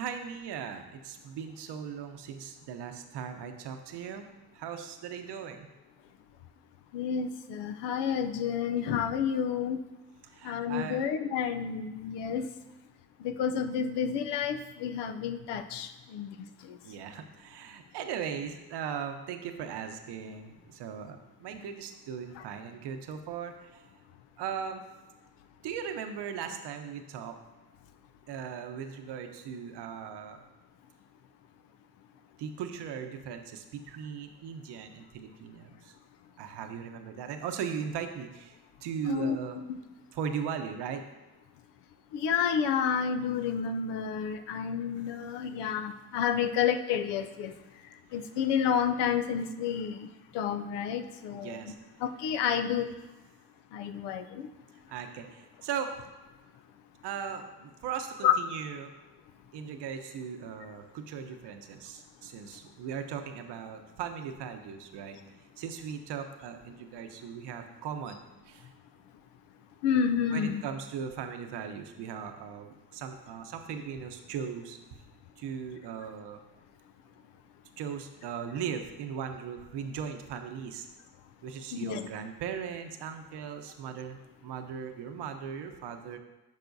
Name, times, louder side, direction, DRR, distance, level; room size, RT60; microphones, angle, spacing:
voice 1, 0.0-4.3 4.5-5.7 10.2-11.0 16.8-23.8 24.4-24.8 25.6-27.4 28.3-30.4 32.4-35.9 36.4-38.6 38.8-39.6 40.1-41.0 48.1-48.3 51.3-51.8 54.9-55.9 57.0-58.9 59.5-65.2 65.6-68.2 68.4-68.7 70.3-75.0 75.4-76.4 77.8-80.9 81.4-86.2, right 7 dB, 80° right, 6 dB, 0.8 m, -38 dB
voice 2, 6.9-9.8 10.4-12.5 13.2-16.3 16.7-16.8 39.1-39.8 42.1-47.5 48.1-50.0 50.3-51.6 52.0-52.9 53.7-54.5 58.2-58.3 69.8-70.6 81.8-82.1, left 7 dB, 85° left, 9 dB, 0.6 m, -30 dB
10.5 x 6.1 x 2.7 m, 1.1 s
cardioid pair, 75°, 41 cm